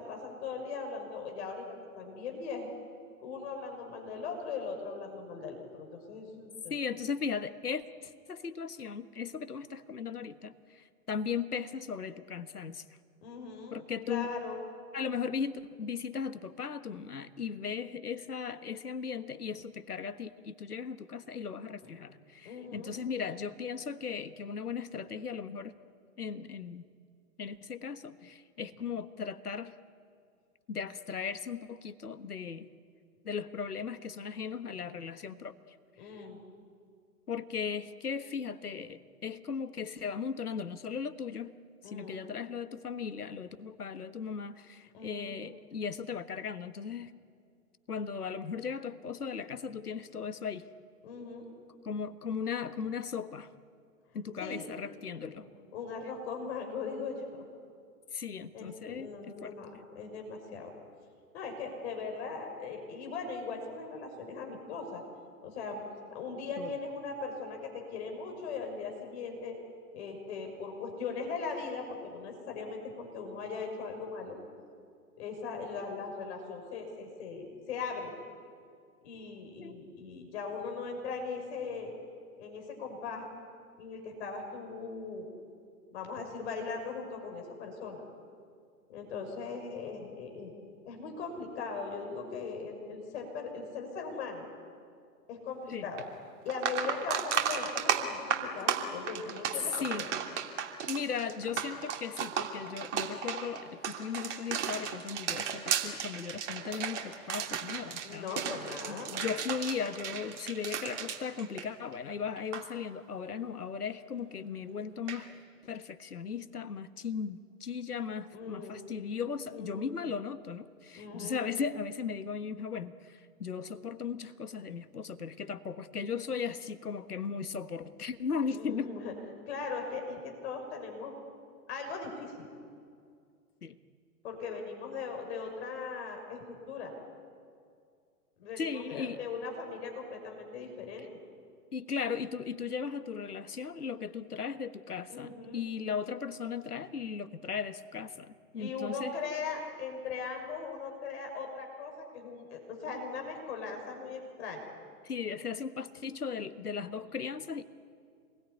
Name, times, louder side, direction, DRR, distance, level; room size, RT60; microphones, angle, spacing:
voice 1, 0.0-2.7 3.2-6.8 13.2-13.8 14.1-14.6 21.8-22.0 22.4-23.0 36.0-36.4 41.8-42.2 44.9-45.3 51.0-51.5 54.4-54.6 55.3-55.5 55.7-57.4 58.5-59.7 59.9-60.7 61.3-65.0 65.4-65.8 66.1-69.6 69.9-74.4 75.1-78.1 79.0-81.9 82.4-83.3 83.8-85.3 85.9-88.0 88.9-90.5 90.8-94.5 95.3-96.0 96.4-100.1 108.0-109.1 118.3-118.9 119.5-120.1 120.9-121.4 128.5-129.1 129.5-131.1 131.7-132.5 134.2-136.9 138.4-141.1 145.1-145.6 148.6-154.6, left 4 dB, 45° left, 3 dB, 6.3 m, -39 dB
voice 2, 6.7-12.8 13.7-14.3 14.9-25.7 26.2-26.8 27.4-29.7 30.7-32.7 33.2-35.5 36.0-36.2 37.3-41.5 41.8-47.2 47.9-50.6 51.8-53.5 54.1-55.5 58.1-59.5 66.6-66.7 79.6-79.7 95.7-95.9 99.8-100.1 100.9-108.3 108.9-115.3 115.6-128.9 133.6-133.7 138.6-139.2 141.7-149.2 155.0-157.6, left 6 dB, 70° left, 12 dB, 1.5 m, -37 dB
sound 1, 96.0-96.1 96.5-112.1 112.4-112.6 115.1-115.2, right 8 dB, 50° right, 3.0 m, -34 dB
27.0 x 21.0 x 9.9 m, 2.2 s
figure-of-eight pair, 110°, 47 cm